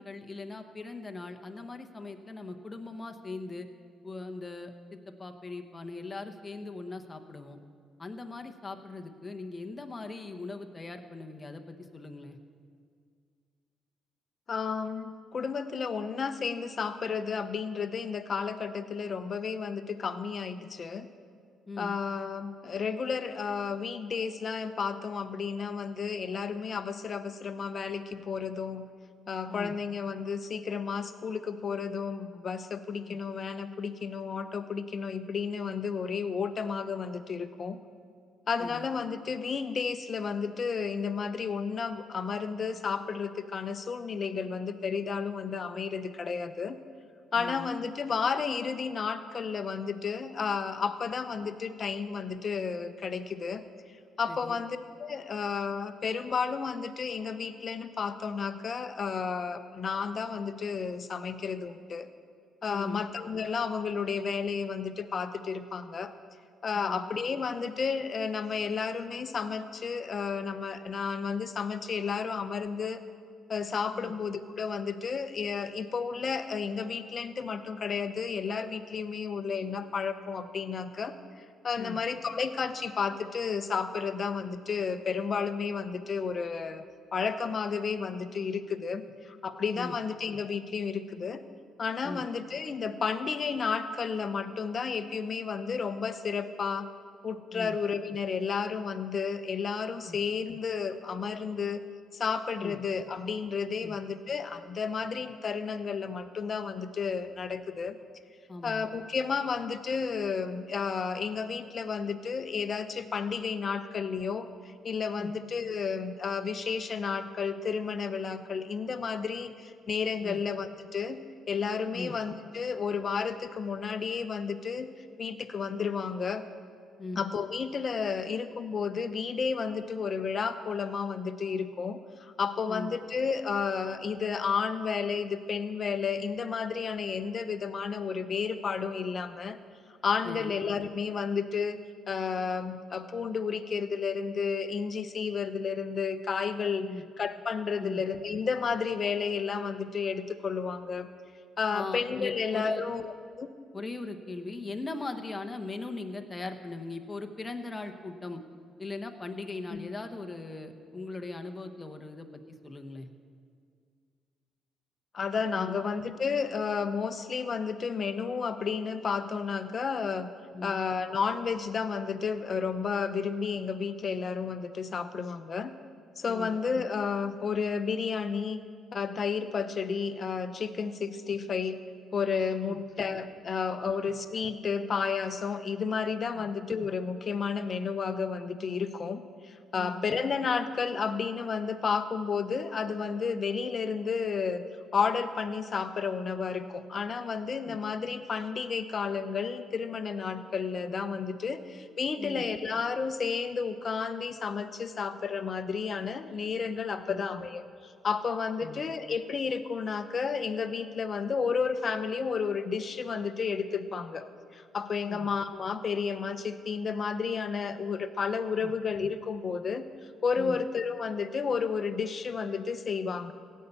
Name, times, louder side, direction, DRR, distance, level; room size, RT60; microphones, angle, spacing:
voice 1, 0.0-3.7 4.0-7.6 8.0-12.4 21.7-21.9 29.5-29.8 33.1-33.2 38.6-38.9 47.4-47.7 54.3-54.6 62.7-63.0 66.7-67.0 73.9-74.1 81.8-82.0 89.7-90.0 92.0-92.2 97.5-97.8 100.1-100.2 102.6-102.8 103.8-104.0 108.5-108.9 115.2-115.3 120.2-120.4 121.9-122.1 127.0-127.2 132.7-132.9 140.2-140.6 146.8-147.0 147.8-148.0 151.7-152.8 153.7-158.4 158.8-163.1 165.5-165.8 170.5-170.7 176.3-176.5 182.6-182.8 183.8-184.1 186.4-186.5 189.7-190.1 197.6-197.8 202.2-202.4 207.1-207.2 208.6-208.8 215.1-215.3 218.6-218.7 220.4-220.6, left 3 dB, 25° left, 4 dB, 1.0 m, -40 dB
voice 2, 14.5-21.1 21.8-28.9 29.3-37.8 38.5-46.8 47.3-53.6 54.2-62.1 62.6-66.1 66.6-73.0 73.5-81.1 81.6-86.8 87.1-91.4 91.8-96.9 97.2-101.8 102.1-108.0 108.6-121.2 121.5-124.9 125.2-126.4 127.1-139.6 140.0-141.8 142.1-146.9 147.2-151.1 151.6-153.1 153.4-153.5 159.7-159.9 165.1-170.3 170.6-175.7 176.2-178.6 178.9-181.8 182.1-194.7 194.9-219.8 220.2-223.3, left 5 dB, 45° left, 10 dB, 0.8 m, -32 dB
16.5 x 5.5 x 8.2 m, 2.1 s
cardioid pair, 90°, 0 cm